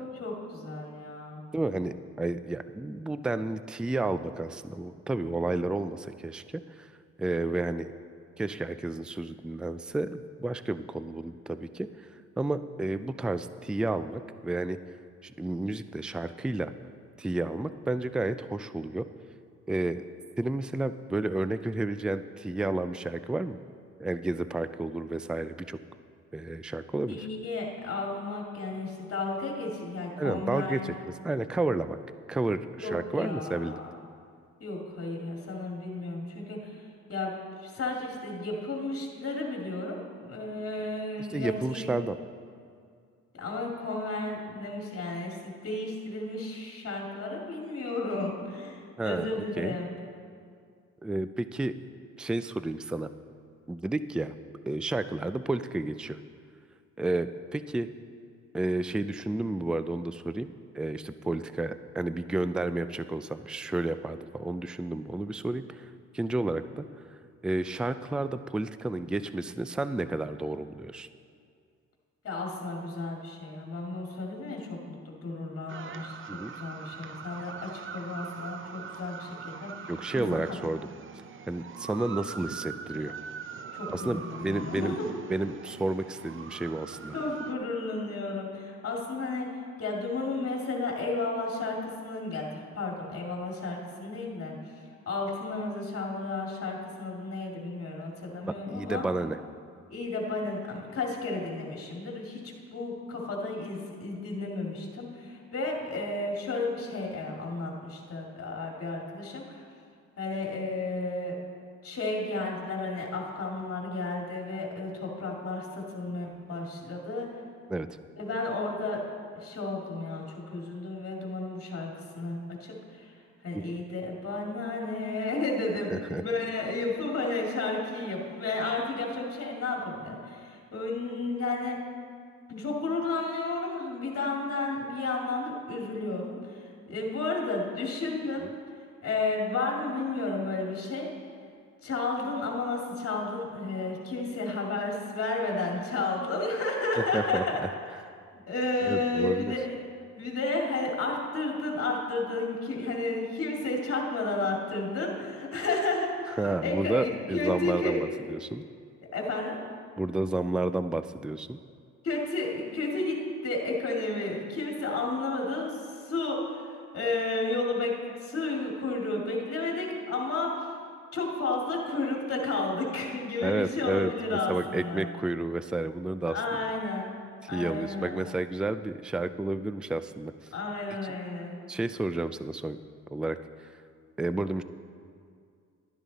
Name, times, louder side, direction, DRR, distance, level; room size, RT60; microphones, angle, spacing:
voice 1, 0.1-1.4 27.1-30.9 32.8-33.9 34.6-37.4 37.6-41.9 43.3-49.9 72.2-80.7 83.7-85.1 87.1-94.6 95.1-99.0 99.9-109.7 110.2-111.4 111.8-117.3 118.2-119.0 119.3-123.1 123.4-125.9 126.2-131.8 132.5-138.5 139.0-141.1 141.8-147.6 148.5-149.7 150.1-158.0 159.0-159.6 162.0-170.7 171.1-175.1 176.3-177.1 177.5-178.2 180.5-181.6, left 3 dB, 50° left, -1 dB, 2.4 m, -32 dB
voice 2, 1.5-6.4 6.8-6.9 7.2-7.9 8.4-12.1 12.4-14.8 15.2-16.7 17.2-19.1 19.7-20.0 20.4-23.6 24.0-25.8 26.3-27.2 30.2-32.0 32.3-33.7 41.2-42.2 49.0-49.8 51.0-51.7 52.2-53.1 53.7-54.3 54.7-56.2 57.0-57.9 58.5-66.8 67.4-71.1 76.3-76.5 79.9-80.9 81.5-83.1 83.9-85.0 85.3-87.1 98.5-99.4 117.7-117.9 123.5-123.8 125.9-126.2 147.1-147.4 148.8-149.5 156.4-158.6 160.0-161.6 173.4-174.1 174.5-176.6 177.5-180.3 181.7-182.8 183.1-183.8 184.2-184.6, right 2 dB, 5° right, 12 dB, 0.3 m, -31 dB
sound 1, 75.7-87.5, right 7 dB, 40° right, 0.6 m, -42 dB
12.0 x 10.0 x 4.1 m, 2.2 s
cardioid pair, 90°, 30 cm